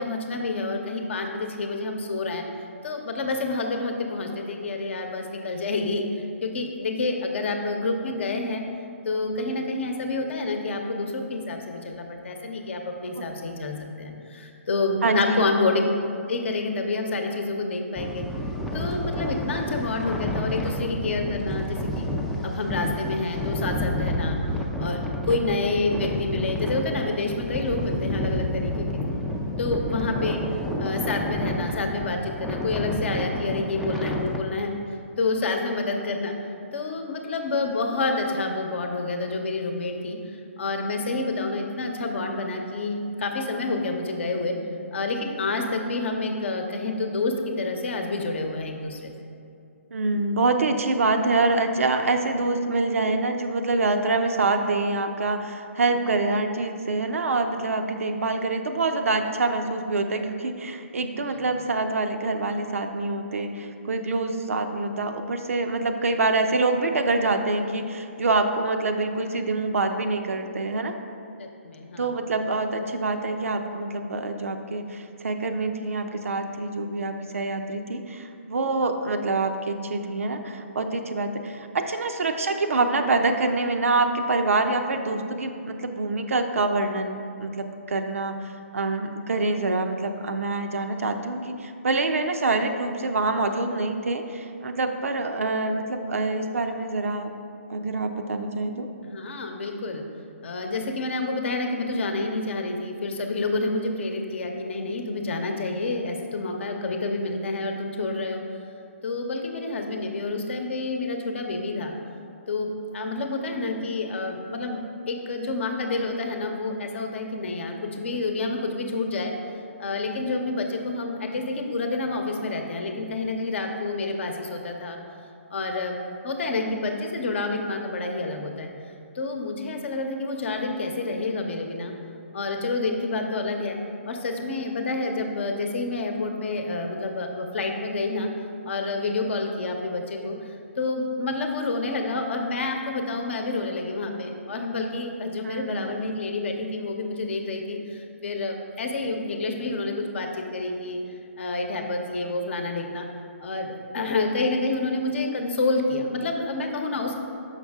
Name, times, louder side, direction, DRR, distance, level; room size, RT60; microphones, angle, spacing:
voice 1, 0.0-2.4 2.8-8.6 9.0-15.8 16.3-18.2 18.7-22.1 22.4-24.4 24.8-28.9 29.6-30.4 30.8-34.7 35.2-36.3 36.7-44.5 44.9-49.1 61.3-61.4 71.4-72.1 99.0-100.0 100.4-108.4 109.0-111.9 112.5-114.8 115.1-119.3 119.8-125.0 125.5-126.0 126.2-128.7 129.1-131.9 132.3-133.8 134.0-138.3 138.6-140.4 140.8-151.0 151.4-153.1 153.4-157.2, left 3 dB, 60° left, 4 dB, 0.8 m, -28 dB
voice 2, 15.0-15.5 49.9-70.9 72.0-88.3 88.7-97.3 97.7-98.9 145.4-146.0, right 3 dB, 75° right, 6 dB, 0.6 m, -26 dB
sound 1, 18.0-34.4, left 1 dB, ahead, 0.4 m, -30 dB
6.4 x 5.7 x 3.5 m, 2.6 s
hypercardioid pair, 145°, 8 cm